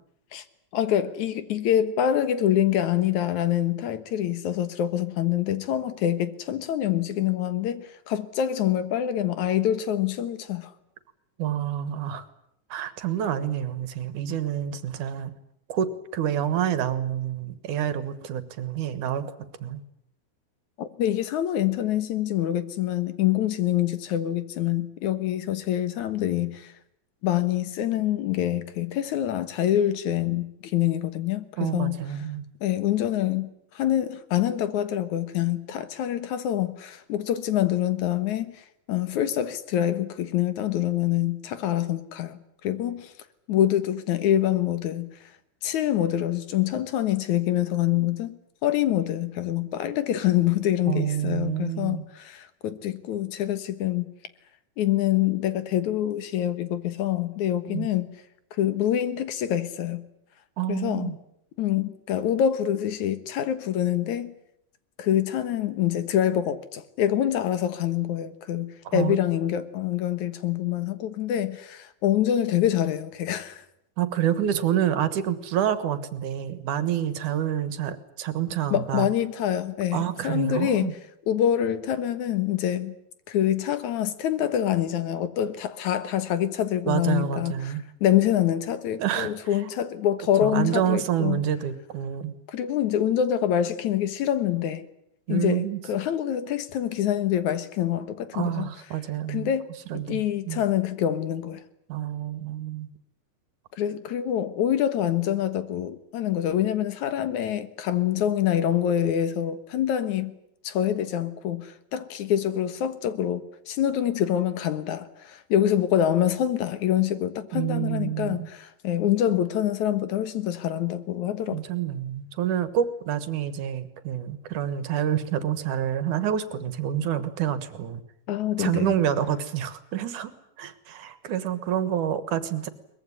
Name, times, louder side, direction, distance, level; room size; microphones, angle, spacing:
voice 1, 0.7-10.7 20.8-26.7 27.2-32.0 32.6-33.5 33.7-38.5 38.9-43.1 43.5-45.1 45.6-48.4 48.6-54.1 54.8-58.1 58.6-60.0 60.7-61.1 61.6-64.3 65.0-73.6 78.7-80.9 81.3-83.0 83.3-91.4 92.5-94.9 95.3-98.7 99.3-101.6 103.8-110.3 110.6-121.6 128.3-128.9, left 11 dB, 70° left, 2.6 m, -26 dB
voice 2, 11.4-12.3 12.7-15.3 15.7-19.3 19.6-19.8 31.6-32.4 50.9-52.1 57.7-57.9 60.6-61.2 68.9-69.2 74.0-79.1 79.9-80.9 86.8-87.8 89.0-89.3 90.4-92.3 95.3-95.8 98.3-99.5 99.9-100.6 101.9-102.9 117.5-118.5 121.5-128.0 128.6-130.3 130.6-132.7, right 10 dB, 75° right, 3.0 m, -28 dB
22.5 x 21.0 x 9.8 m
omnidirectional pair, 3.6 m